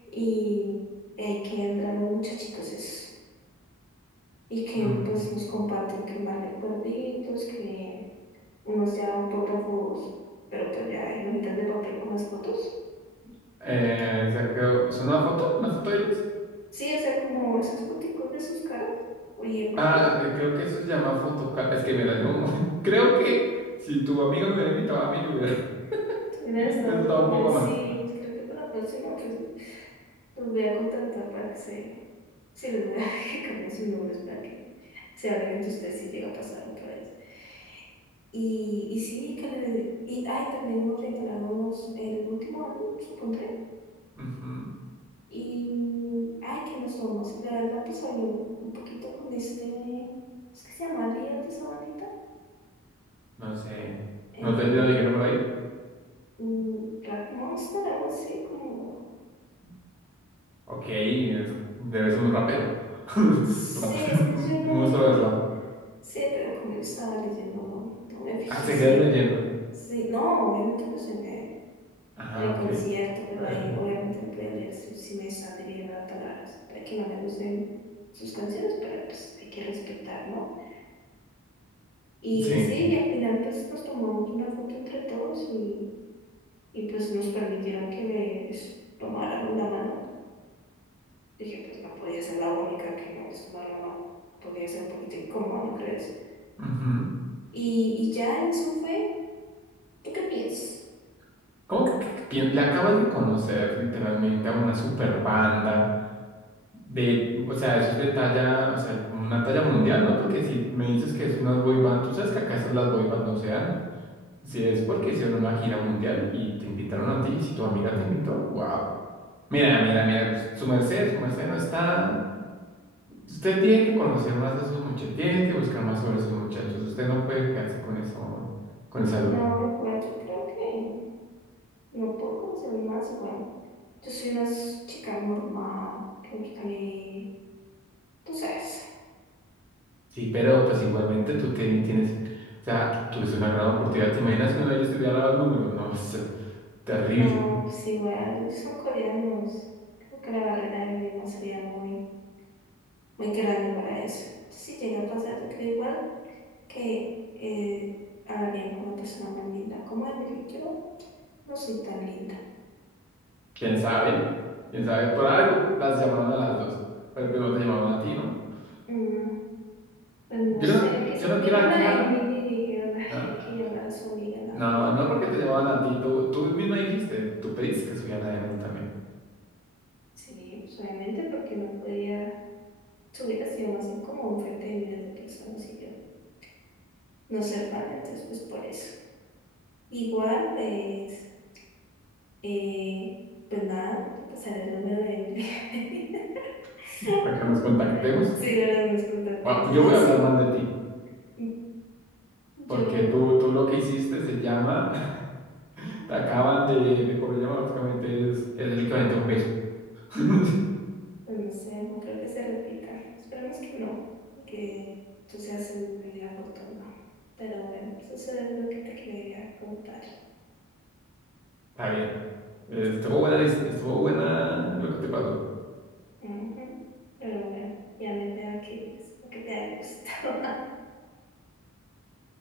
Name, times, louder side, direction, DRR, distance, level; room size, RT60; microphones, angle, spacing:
voice 1, 0.1-0.8 1.2-3.1 4.5-8.0 8.6-10.1 10.5-12.7 16.7-18.9 19.4-20.0 26.4-29.9 30.4-31.9 32.6-34.6 34.9-37.8 38.3-43.5 45.3-50.1 50.6-52.1 54.3-54.9 56.4-59.0 63.7-65.1 66.1-69.0 69.9-71.5 72.3-77.6 78.1-80.8 82.2-85.9 86.7-88.7 89.0-90.0 91.4-94.0 94.4-96.1 97.5-99.1 100.0-100.8 129.2-131.0 131.9-133.4 134.0-136.0 136.3-137.3 138.3-138.9 147.0-149.6 150.1-152.0 153.2-156.0 156.7-157.0 157.4-157.9 158.2-160.7 161.5-162.4 168.9-169.3 170.3-175.5 180.2-182.3 183.1-185.9 187.3-188.9 189.9-191.2 192.4-193.1 193.5-196.5 196.8-197.6 197.9-198.1 198.4-200.0 201.4-201.5 202.6-203.2 211.3-213.0 213.3-214.0 214.4-214.9 215.3-216.9 217.4-220.1 222.7-222.9 226.2-226.7 227.2-227.7 228.0-228.9 229.3-230.5, equal, 40° left, -6 dB, 1.3 m, -31 dB
voice 2, 13.6-16.2 19.8-23.4 23.8-25.6 25.9-26.2 26.6-27.7 44.2-44.6 53.4-54.0 54.4-55.4 60.7-61.5 61.8-62.7 63.1-65.3 68.5-69.4 72.2-72.8 73.3-73.8 82.4-82.6 96.6-97.1 101.7-105.8 106.9-113.7 114.5-118.9 119.5-122.2 123.2-128.4 128.9-129.4 140.2-146.2 146.9-147.4 163.6-164.2 164.7-166.7 167.2-168.3 170.4-172.2 173.1-173.3 174.5-178.8 197.4-198.3 199.4-200.6 202.7-205.2 205.8-209.4 210.1-210.5 221.8-222.1 222.7-225.4, equal, 10° right, -7 dB, 1.1 m, -24 dB
5.5 x 3.4 x 2.2 m, 1.4 s
head